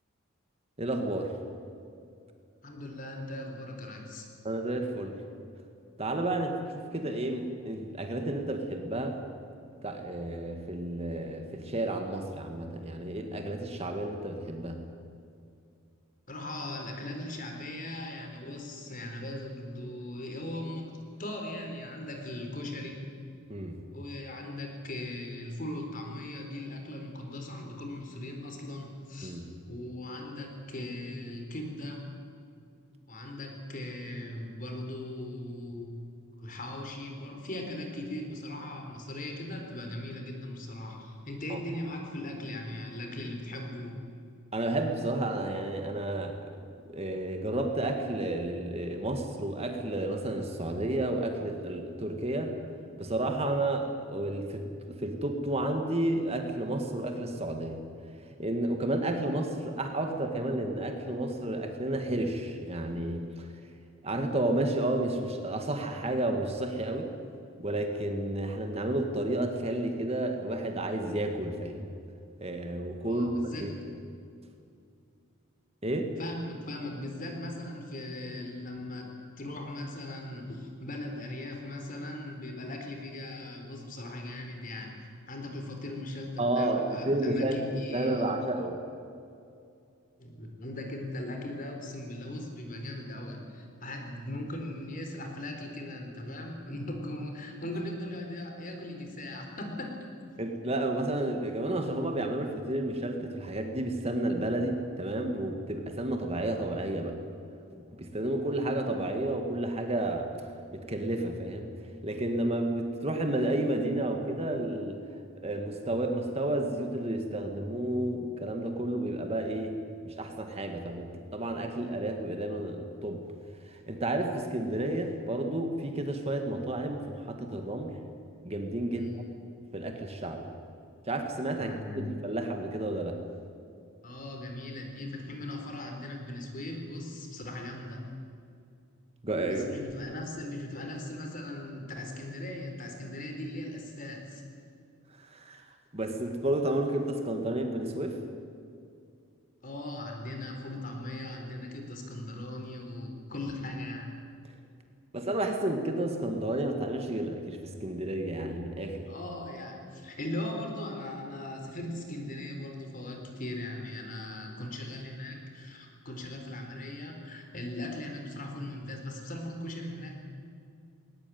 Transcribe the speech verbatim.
ايه الاخبار؟ الحمد لله. انت ايه اخبارك يا ريس؟ انا زي الفل. تعالى بقى نشوف كده ايه الاكلات اللي انت بتحبها. تع- آه، في ال- في الشارع المصري عامه، يعني ايه الاكلات الشعبيه اللي انت بتحبها؟ صراحة الأكلات الشعبية يعني بص يعني برضو هو مكتار، يعني عندك الكشري امم. وعندك آه، الفول والطعمية، دي الأكلة المقدسة عند كل المصريين أصلا. امم. وعندك آه، الكبدة، وعندك آه، برضو الحواوشي. بر- في أكلات كتير بصراحة مصرية كده بتبقى جميلة جدا بصراحة. انت ايه الدنيا معاك في الأكل؟ يعني الأكل اللي بتحبه؟ انا بحب بصراحه، انا يعني انا آه، جربت اكل ال- مصر واكل مثلا السعوديه واكل ال- تركيا. بصراحه انا وال- في الت- في التوب تو عندي اكل مصر واكل السعوديه. إن وكمان اكل مصر أح- اكتر كمان، لان اكل مصر اكلنا حرش يعني. عارف انت، هو ماشي اه مش مش اصح حاجه ومش صحي قوي، ولكن احنا بنعمله بطريقه تخلي كده الواحد عايز ياكل، فاهم؟ آه وكل اه بالذات. ايه. فاهمك فاهمك بالذات مثلا في لما تروح مثلا بلد أرياف مثلا، بيبقى الأكل فيها بص بصراحة جامد يعني. عندك الفطير المشلتت ده اه بيبقى الفطير في أماكن المشلتت ده انا إيه. بعشقه. عندك أنت الأكل ده أقسم بالله بص بيبقى جامد أوي. واحد ممكن يسرح في الأكل كده، أنت فاهم؟ ممكن ممكن يفضل يقعد ياكل يجي ساعة. انت- لا مثلا كمان عشان هما بيعملوا الفطير المشلتت والحاجات دي بالسمنه البلدي، تمام، وبتبقى سمنه طبيعيه طبيعيه بقى. بيستخدموا كل حاجه طبيعيه وكل حاجه متكلفه، فاهم؟ لكن لما بتروح المد- اي مدينه او كده، ال- آه، مستوى مستوى الزيوت اللي بيستخدموه الكلام ده كله بيبقى بقى ايه، مش احسن حاجه. فطبعا اكل الارياف بيبقى دايما توب. انت عارف في اسكندريه برضو في كده شويه مطاعم في محطه الرمل جامدين جدا مم. في الاكل الشعبي. مش عارف سمعت عن كبده اه الفلاح قبل كده ولا لا؟ اه جميلة دي، فاتحين منها فرع عندنا في بني سويف، بص بصراحة جامدة. بس مش جا- بتبقى نفس مش بتبقى نفس مثلا بتاع اسكندريه بتاع اسكندريه دي اللي هي الاساس. بس انت برضه تعملوا كبده اسكندراني في بني سويف؟ اه عندنا فول وطعميه، عندنا كبده اسكندراني وكل حاجه يعني. بس انا بحس ان الكبده الاسكندراني ما بتتعملش غير غير في اسكندريه، يعني من الاخر كده. اه يعني اللي هو برضو انا انا سافرت اسكندريه برضو في اوقات كتير، يعني انا كنت شغال هناك، كنت شغال في العمليه. الاكل هناك بصراحه فوق الممتاز، بس بصراحه الكشري هناك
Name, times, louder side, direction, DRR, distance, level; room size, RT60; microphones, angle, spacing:
voice 1, 0.8-1.4 4.4-5.2 6.0-9.2 9.8-14.8 23.5-23.8 29.2-29.5 41.5-41.6 44.5-46.4 46.9-52.6 53.0-57.8 58.4-63.5 64.0-67.1 67.6-71.9 72.4-73.7 75.8-76.1 86.4-88.8 100.4-107.2 108.0-111.7 112.0-115.0 115.4-119.8 120.0-123.2 123.6-128.0 128.4-129.2 129.7-130.5 131.1-133.2 139.2-139.7 145.2-145.7 145.9-148.2 155.1-159.1, right 1 dB, 30° right, 5 dB, 1.8 m, -31 dB
voice 2, 2.6-4.3 16.3-20.9 21.2-23.0 23.9-29.4 29.7-32.0 33.1-36.0 36.4-44.0 73.0-73.6 76.2-79.1 79.4-88.3 90.2-99.9 128.9-129.2 131.6-132.1 134.0-138.1 139.5-144.4 149.6-154.1 159.1-170.2, left 1 dB, 40° left, 3 dB, 4.1 m, -39 dB
20.5 x 19.0 x 9.3 m, 2.5 s
head